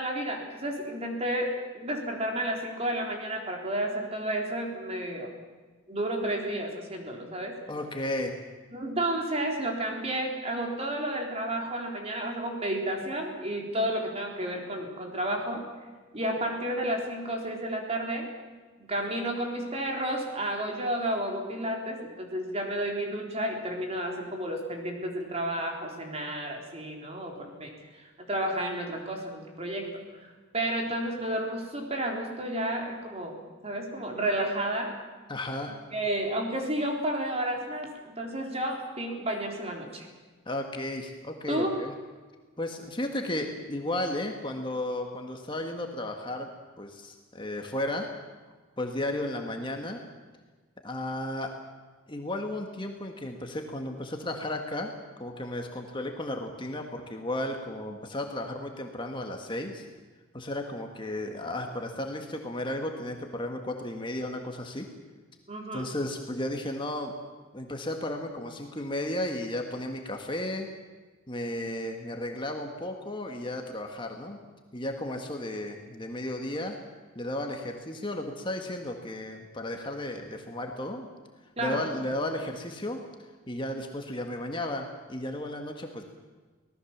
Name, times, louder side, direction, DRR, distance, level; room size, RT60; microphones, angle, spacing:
voice 1, 0.0-5.3 5.9-7.6 8.7-15.6 16.1-18.3 18.9-27.7 28.3-29.9 30.2-33.4 33.6-34.9 35.9-40.1 41.5-41.8 65.5-65.8 81.6-81.8, right 1 dB, 30° right, 1 dB, 3.9 m, -31 dB
voice 2, 7.7-8.3 35.3-35.7 40.4-41.9 42.6-46.5 46.8-48.1 48.8-50.0 50.8-51.5 52.1-54.9 55.2-59.9 60.3-64.9 65.7-67.1 67.5-70.7 71.3-74.4 74.7-76.8 77.1-81.1 81.6-83.0 83.5-86.0, left 1 dB, 25° left, 3 dB, 1.7 m, -34 dB
25.0 x 18.5 x 7.3 m, 1.4 s
head